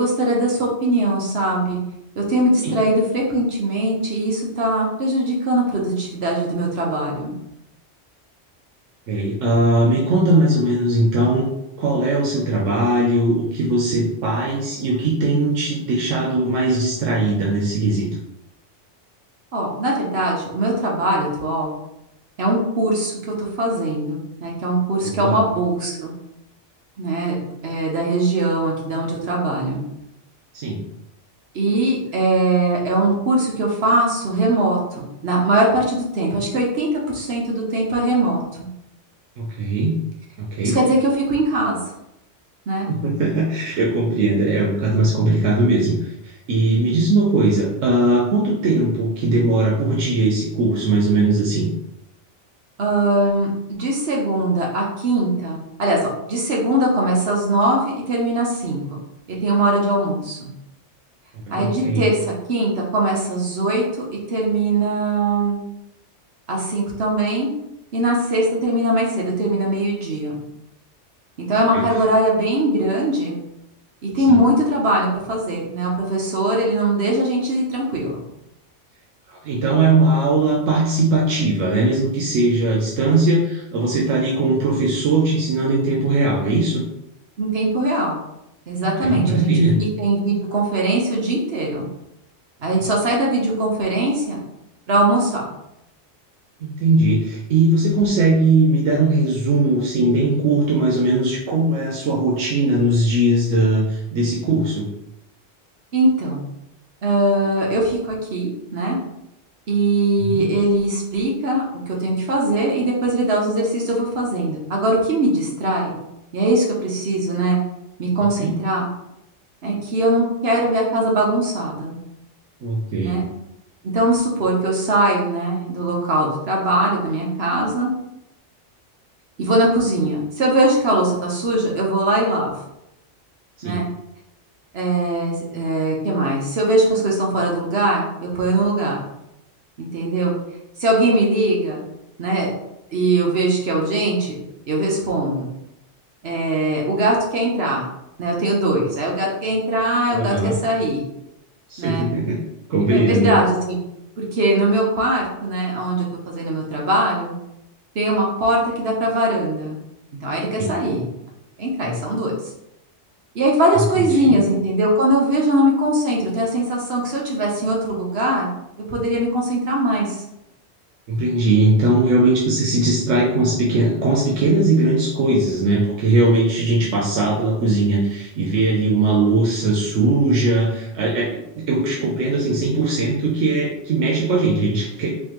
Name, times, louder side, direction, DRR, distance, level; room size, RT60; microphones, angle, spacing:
voice 1, 0.0-1.8 2.2-7.3 19.5-21.7 22.4-26.1 27.0-27.3 27.6-29.8 31.5-38.4 40.6-41.8 42.7-42.9 52.8-59.0 59.4-60.5 61.5-65.6 66.5-67.5 67.9-70.4 71.4-73.4 74.0-78.2 87.4-88.2 88.7-91.9 92.6-94.4 94.9-95.5 105.9-106.4 107.0-109.0 109.7-115.9 116.3-117.6 118.0-118.9 119.6-122.0 123.0-123.2 123.9-127.9 129.4-132.5 133.6-133.8 134.7-139.0 139.8-140.3 140.8-141.8 142.2-142.5 142.9-145.5 146.2-147.9 148.2-151.0 151.8-152.1 152.9-153.8 154.2-157.3 157.9-159.8 160.2-161.1 161.6-162.3 163.3-168.5 168.9-170.2, right 1 dB, 60° right, -2 dB, 1.0 m, -20 dB
voice 2, 9.1-11.5 11.8-18.1 25.0-25.4 30.5-30.8 39.4-40.0 40.4-40.8 42.9-51.7 61.5-62.0 71.7-71.8 74.2-74.4 79.3-86.8 88.8-89.8 96.6-104.9 110.2-110.5 118.4-118.5 122.6-123.1 133.6-133.8 150.1-150.6 151.7-152.4 152.7-153.3 160.6-160.8 163.9-164.4 171.1-181.3 181.5-185.1, right 2 dB, 90° right, -3 dB, 1.1 m, -19 dB
4.1 x 2.6 x 2.9 m, 0.86 s
omnidirectional pair, 1.3 m